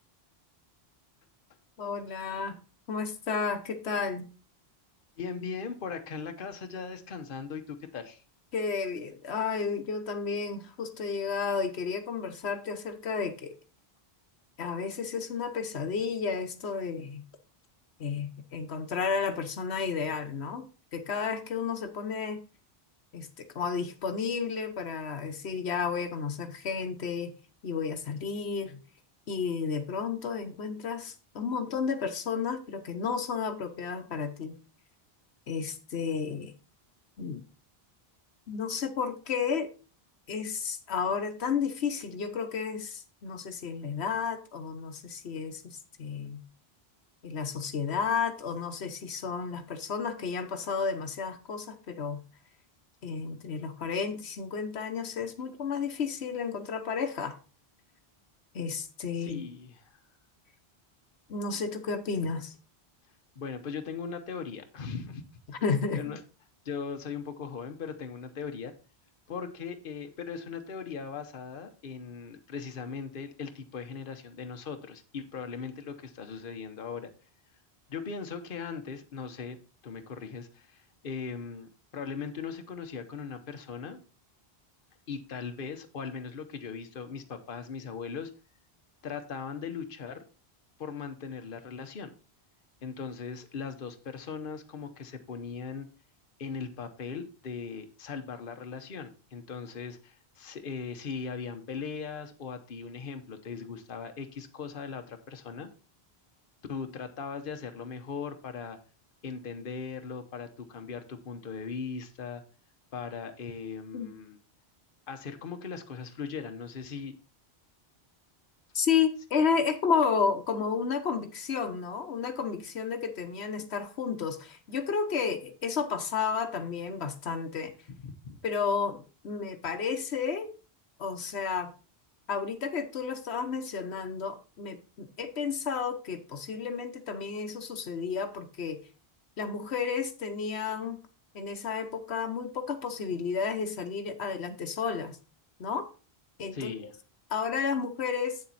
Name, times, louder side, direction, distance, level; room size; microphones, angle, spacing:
voice 1, 1.8-2.6 2.9-4.3 8.5-13.5 14.6-17.2 18.0-20.7 20.9-22.4 23.1-27.3 27.6-28.8 29.3-34.6 35.5-36.5 37.2-37.4 38.5-39.7 40.3-46.4 47.2-52.2 53.0-57.4 58.5-59.4 61.3-62.5 65.5-66.0 113.9-114.1 118.7-127.7 128.4-130.5 131.0-131.7 132.3-138.8 139.4-141.0 141.3-145.2 145.6-145.9 146.4-146.7 147.3-148.4, left 6 dB, 90° left, 1.3 m, -32 dB
voice 2, 5.2-8.2 59.2-59.9 63.4-65.2 65.9-66.2 66.6-68.7 69.3-77.1 77.9-79.6 79.8-84.0 85.1-88.3 89.0-90.2 90.8-92.1 92.8-95.9 96.4-105.7 106.7-108.8 109.2-112.4 112.9-114.4 115.1-117.1 128.0-128.4 146.5-146.9, left 5 dB, 60° left, 1.1 m, -39 dB
8.5 x 7.3 x 4.1 m
omnidirectional pair, 1.1 m